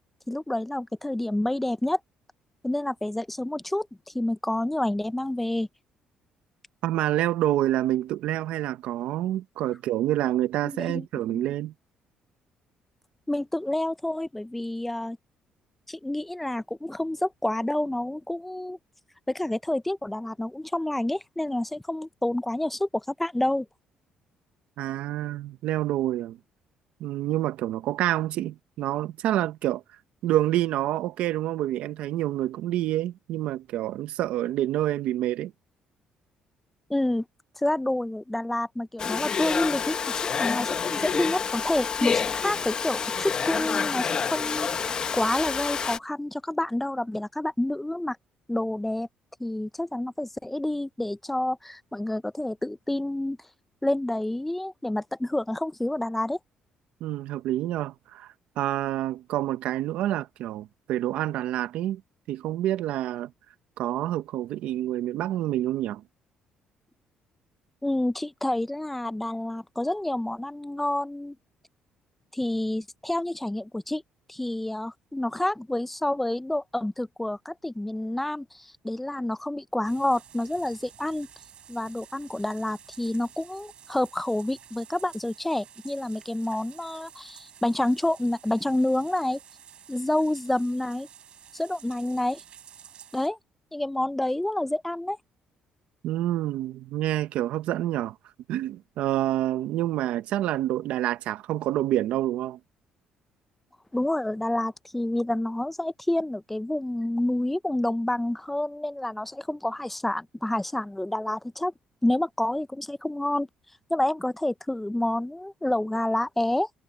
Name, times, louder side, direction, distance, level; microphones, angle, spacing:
voice 1, 0.3-2.0 2.6-5.7 10.7-11.1 11.3-11.4 13.3-15.2 15.9-18.8 19.3-23.7 36.9-37.2 37.6-44.7 45.1-48.2 48.5-49.1 49.4-53.4 53.8-56.4 67.8-71.4 72.3-74.0 74.3-81.3 81.7-89.4 89.9-91.1 91.5-92.4 93.1-93.4 93.7-95.2 103.9-111.7 112.0-113.5 113.9-116.7, left 1 dB, 5° left, 0.6 m, -28 dB
voice 2, 6.8-11.7 24.8-26.4 27.0-29.8 30.2-35.5 57.0-62.0 62.3-63.3 63.8-66.0 96.0-98.2 98.5-102.6, right 13 dB, 80° right, 1.0 m, -27 dB
Domestic sounds home sounds, 39.0-46.0, left 6 dB, 40° left, 1.1 m, -28 dB
sound 1, 79.8-93.3, right 9 dB, 55° right, 8.0 m, -51 dB
cardioid pair, 115°, 2 cm